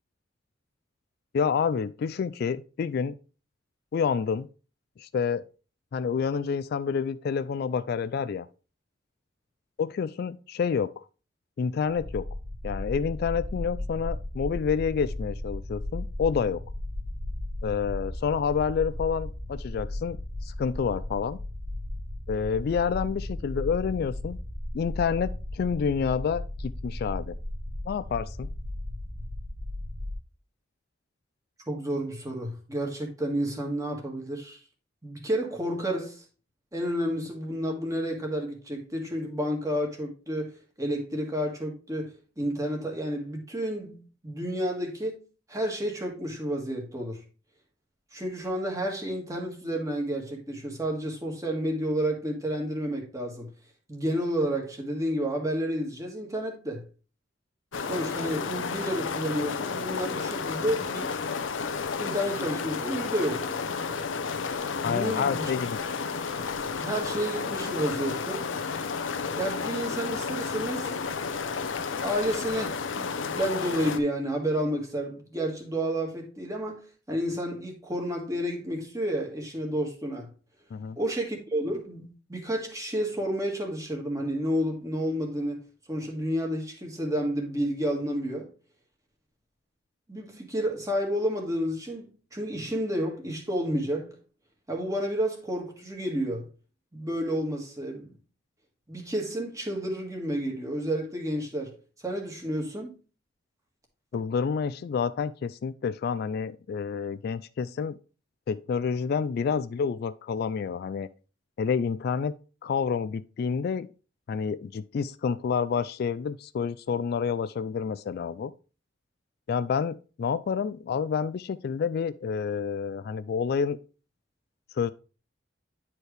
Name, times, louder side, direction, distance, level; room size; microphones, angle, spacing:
voice 1, 1.3-3.1 3.9-4.5 5.0-5.4 5.9-8.5 9.8-11.0 11.6-12.3 12.6-16.6 17.6-20.2 20.4-21.4 22.3-24.4 24.7-27.4 27.9-28.5 64.8-65.9 80.7-81.0 104.1-108.0 108.5-111.1 111.6-112.3 112.6-113.9 114.3-118.5 119.5-123.8 124.7-124.9, left 6 dB, 55° left, 0.3 m, -28 dB
sound 1, 12.0-30.1, left 1 dB, 35° right, 1.4 m, -36 dB
voice 2, 31.7-34.6 35.0-36.2 36.7-45.2 45.5-47.2 48.1-53.5 53.9-56.8 57.9-61.1 62.0-63.6 64.8-65.5 66.8-68.5 69.4-70.9 72.0-80.3 81.0-85.6 85.9-88.5 90.1-94.2 94.7-96.5 96.9-98.2 98.9-101.8 102.0-102.9, equal, 20° right, 1.7 m, -30 dB
sound 2, 57.7-74.0, left 5 dB, 85° left, 0.7 m, -32 dB
9.7 x 4.5 x 3.2 m
head